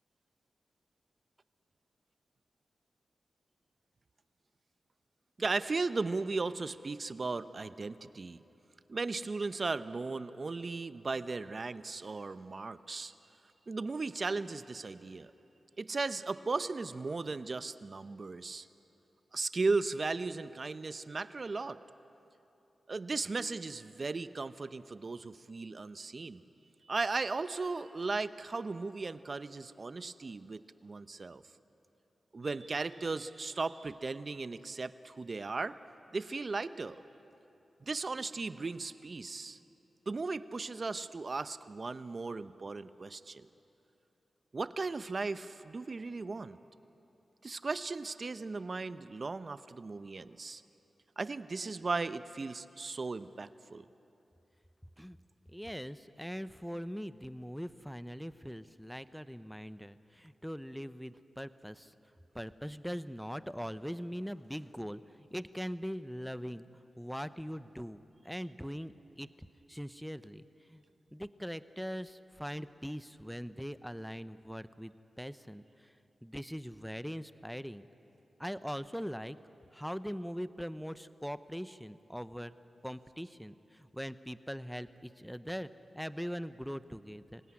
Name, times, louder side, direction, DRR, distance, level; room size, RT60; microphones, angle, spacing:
voice 1, 5.4-8.4 8.9-13.1 13.7-15.3 15.8-18.7 19.3-21.8 22.9-26.4 26.8-31.4 32.3-35.7 36.1-37.0 37.8-39.6 40.1-43.5 44.5-46.6 47.4-50.6 51.2-53.8, right 3 dB, 45° right, 13 dB, 0.7 m, -36 dB
voice 2, 55.5-61.9 62.3-66.7 67.0-70.8 71.1-75.6 76.2-77.8 78.4-79.4 79.7-82.5 82.8-87.4, equal, ahead, 13 dB, 0.7 m, -41 dB
25.5 x 17.0 x 9.7 m, 2.9 s
cardioid pair, 70°, 0 cm